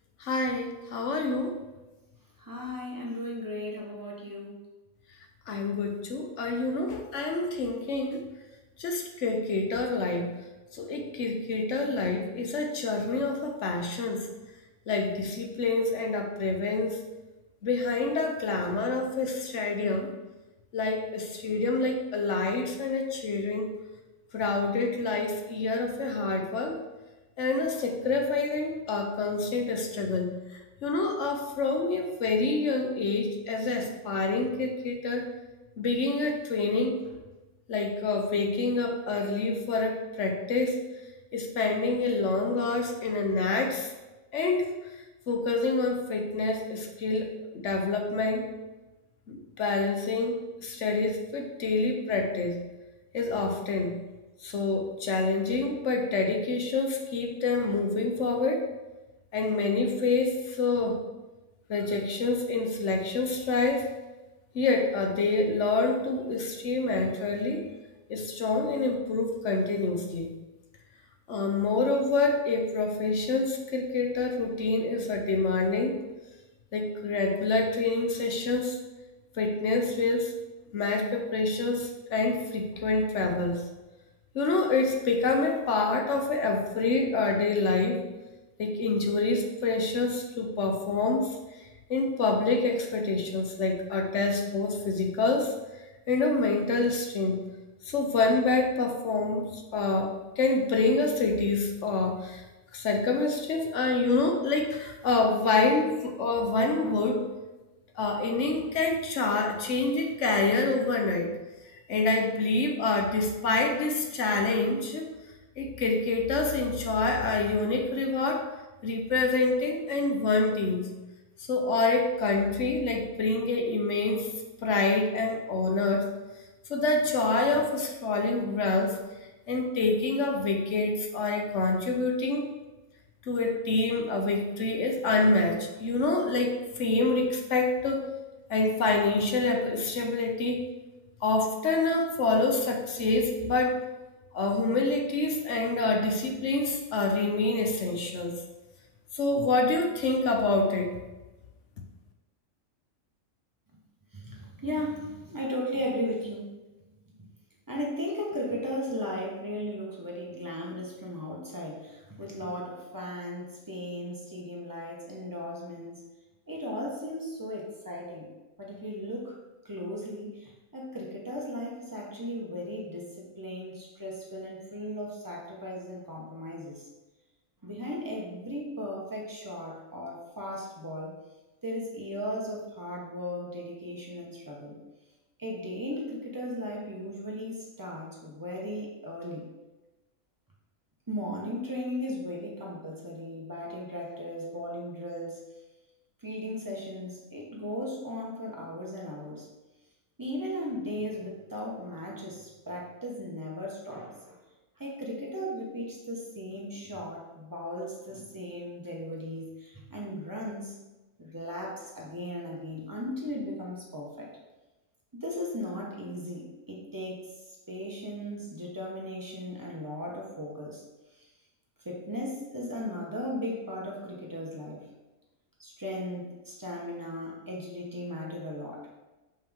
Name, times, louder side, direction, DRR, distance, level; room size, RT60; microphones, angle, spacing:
voice 1, 0.2-1.6 5.5-8.2 8.8-10.3 10.7-14.3 14.9-17.0 17.6-20.1 20.7-23.7 24.3-26.8 27.4-35.3 35.8-37.0 37.7-40.8 41.3-43.9 44.3-44.7 45.3-48.5 49.3-52.6 53.1-54.0 54.4-58.6 59.3-61.0 61.7-63.9 64.5-67.6 68.1-70.3 71.3-76.0 76.7-78.8 79.4-80.3 80.7-83.6 84.3-88.0 88.6-91.3 91.9-95.5 96.1-97.4 97.8-102.4 102.7-107.3 108.0-111.3 111.9-115.1 115.6-118.5 118.8-120.8 121.5-124.3 124.6-126.1 126.7-129.0 129.5-132.4 133.3-138.1 138.5-140.7 141.2-143.8 144.3-148.4 149.1-150.9, left 3 dB, 65° left, 4 dB, 1.2 m, -27 dB
voice 2, 2.4-4.7 154.1-156.6 157.7-166.0 166.5-168.3 168.6-169.4 169.6-176.9 177.6-181.2 181.6-184.8 185.4-189.4 191.1-195.4 196.2-199.5 200.2-204.4 204.8-210.7 211.2-214.3 215.1-220.8 221.2-221.3 221.8-224.8 225.6-228.8, left 1 dB, 15° right, -3 dB, 1.1 m, -36 dB
5.6 x 5.4 x 3.6 m, 1.1 s
omnidirectional pair, 1.4 m